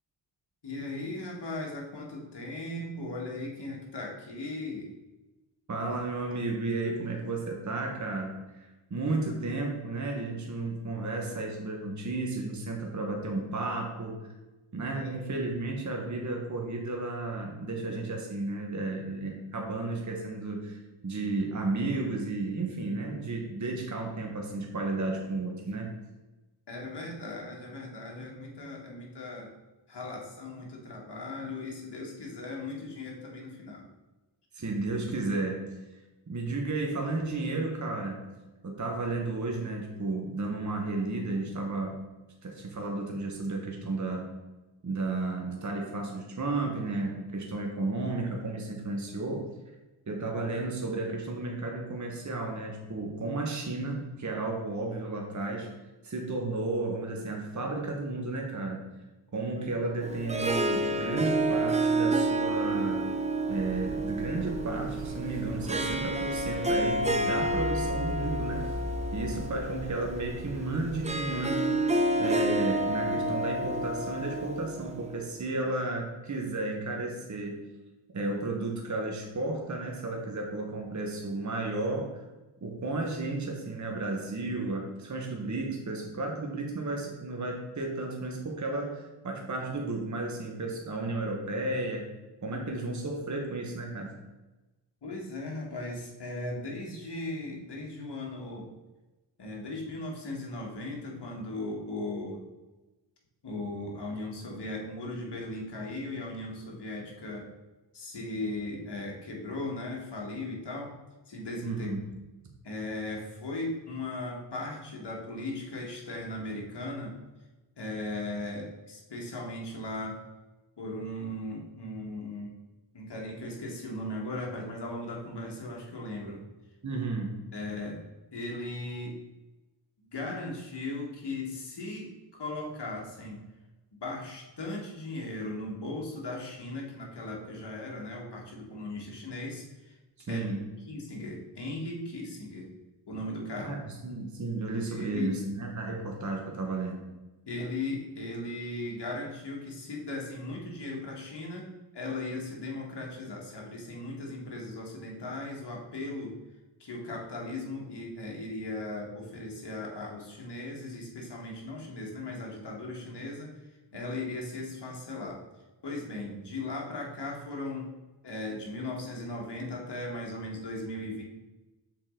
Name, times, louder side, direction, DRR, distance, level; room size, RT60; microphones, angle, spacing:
voice 1, 0.6-4.9 14.9-15.2 26.7-29.5 29.9-33.9 59.5-59.8 92.5-92.7 95.0-98.7 99.4-102.4 103.4-107.5 107.9-110.9 111.3-111.9 112.6-117.2 117.8-120.2 120.8-122.5 122.9-126.4 127.5-128.0 128.3-129.2 130.1-133.4 133.9-139.9 140.3-140.4 140.9-142.7 143.1-143.8 144.9-145.3 145.8-145.9 147.5-156.4 156.8-163.6 163.9-165.4 165.8-167.9 168.2-171.2, left 2 dB, 60° left, -1 dB, 1.8 m, -37 dB
voice 2, 5.7-14.2 14.7-25.9 34.5-35.7 36.3-38.3 38.6-42.0 42.4-44.3 44.8-49.5 50.1-55.7 56.0-58.9 59.3-63.1 63.5-68.7 69.1-71.9 72.2-77.6 78.1-82.2 82.6-92.0 92.4-94.1 111.6-112.1 126.8-127.4 140.3-140.7 143.6-147.0, right 2 dB, 40° right, 1 dB, 1.2 m, -33 dB
Harp, 60.0-75.3, right 1 dB, 15° right, 0.6 m, -30 dB
sound 1, 63.5-71.1, right 1 dB, 75° right, 1.3 m, -39 dB
6.8 x 4.2 x 3.8 m, 1.1 s
cardioid pair, 70°, 46 cm